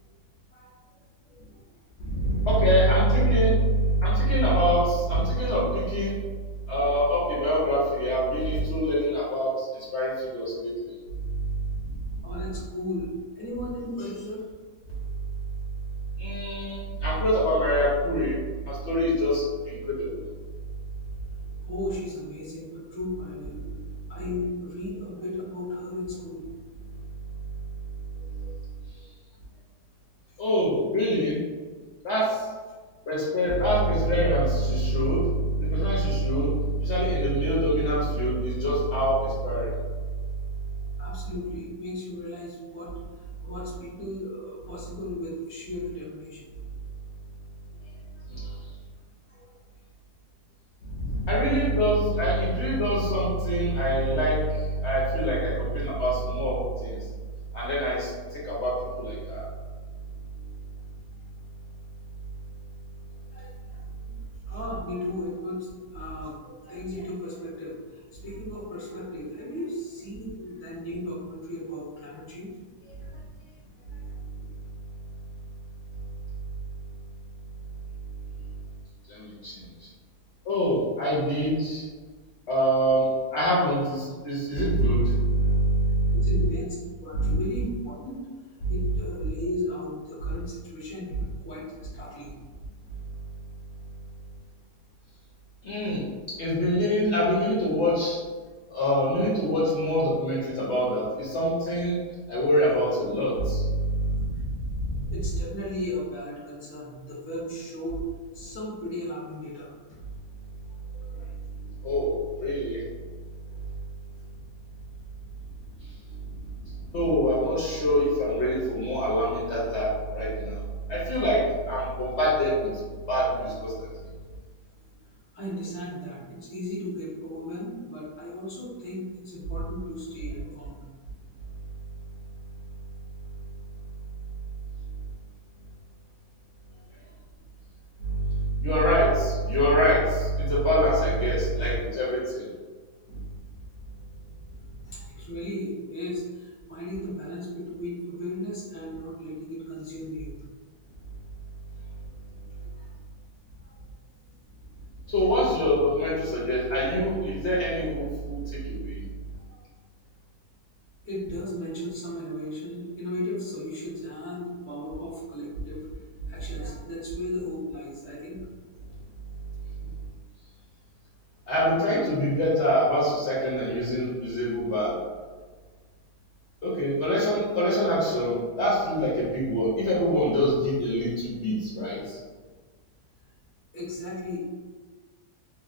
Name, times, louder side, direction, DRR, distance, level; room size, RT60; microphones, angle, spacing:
voice 1, 2.0-6.2 6.7-9.7 9.9-10.7 11.3-11.5 16.2-18.4 18.7-20.2 23.5-23.6 30.4-31.4 32.0-32.4 33.1-39.7 50.9-57.0 57.5-59.4 79.1-79.5 80.5-81.8 82.5-83.0 83.3-86.5 87.1-87.3 88.6-88.8 91.1-91.2 95.6-96.0 96.4-98.2 98.7-102.0 102.3-104.5 104.8-105.1 111.8-112.1 112.4-112.8 116.9-120.6 120.9-121.4 121.7-122.7 123.1-123.7 129.5-129.6 138.0-142.4 155.1-158.4 158.7-159.0 171.5-174.9 176.6-182.2, equal, 60° left, -6 dB, 0.8 m, -25 dB
voice 2, 12.2-13.1 13.4-14.4 21.6-23.6 24.1-26.5 28.1-28.5 29.0-29.1 41.0-42.9 43.4-46.5 47.7-47.9 48.3-48.6 49.3-49.4 63.3-64.2 64.5-72.5 72.8-73.5 73.9-74.2 86.1-86.8 87.0-88.2 88.7-92.3 105.1-108.0 108.3-110.0 110.9-111.3 125.3-130.8 136.9-137.1 143.1-143.2 144.9-150.4 152.6-152.9 153.6-153.8 155.2-155.3 159.5-159.6 161.0-165.9 166.3-168.4 183.7-184.4, left 1 dB, 15° left, -7 dB, 0.4 m, -36 dB
3.0 x 2.8 x 2.4 m, 1.4 s
omnidirectional pair, 1.7 m